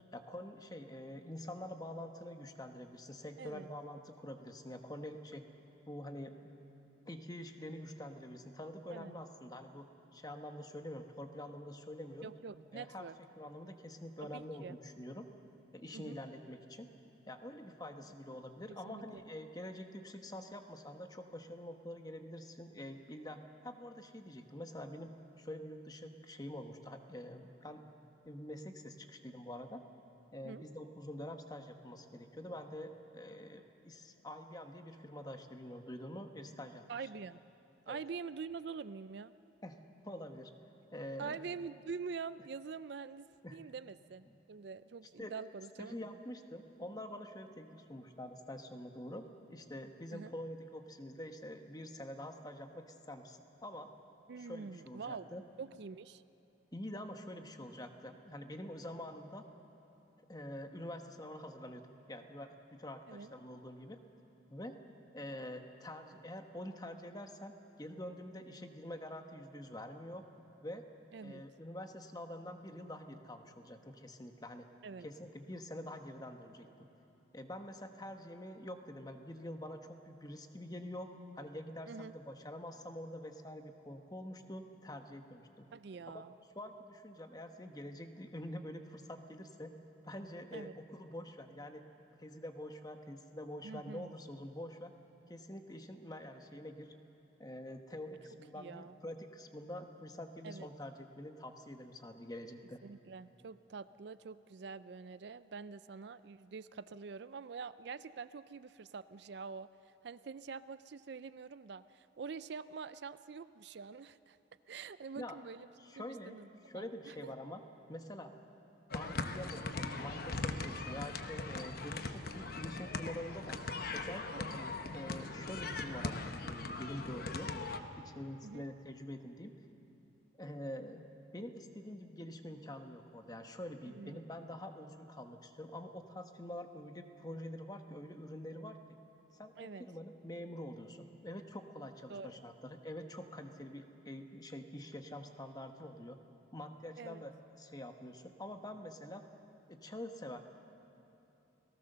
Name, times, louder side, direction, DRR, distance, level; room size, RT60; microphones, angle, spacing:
voice 1, 0.1-5.4 5.9-6.5 7.1-9.9 10.1-12.3 12.7-13.1 13.4-15.3 15.7-16.9 17.3-23.4 23.6-27.8 28.2-29.8 30.3-36.8 37.9-38.0 39.6-40.5 40.9-41.4 43.4-43.6 45.2-45.3 45.8-53.9 54.4-55.4 56.7-59.4 60.3-64.0 64.5-64.8 65.1-70.2 70.6-70.8 71.2-74.7 75.0-76.9 77.3-81.1 81.3-85.7 86.1-86.2 86.5-89.8 90.0-91.8 92.2-94.9 95.3-96.9 97.4-102.8 115.2-115.4 115.8-116.4 116.7-117.6 117.9-118.3 118.9-123.6 123.9-127.5 128.0-129.5 130.3-131.1 131.3-138.8 139.3-146.2 146.5-149.2 149.7-150.4, left 1 dB, 20° left, 6 dB, 1.1 m, -46 dB
voice 2, 3.4-3.7 8.9-9.2 12.2-13.2 14.2-14.8 15.9-16.2 18.7-19.2 30.4-30.6 36.9-37.4 37.9-39.3 41.2-45.9 50.1-50.3 54.3-55.3 55.6-56.2 63.1-63.3 71.1-71.4 74.8-75.1 81.9-82.1 85.7-86.3 90.5-90.7 93.6-94.1 98.5-99.0 100.4-100.7 102.8-109.7 110.0-114.4 114.7-115.7 116.0-116.5 116.7-117.2 124.3-124.6 128.4-128.7 133.8-134.2 139.6-139.8 142.1-142.4 147.0-147.2, right 5 dB, 60° right, 15 dB, 0.4 m, -46 dB
sound 1, 118.9-127.8, left 3 dB, 50° left, 1.0 m, -40 dB
29.5 x 18.0 x 6.8 m, 2.9 s
head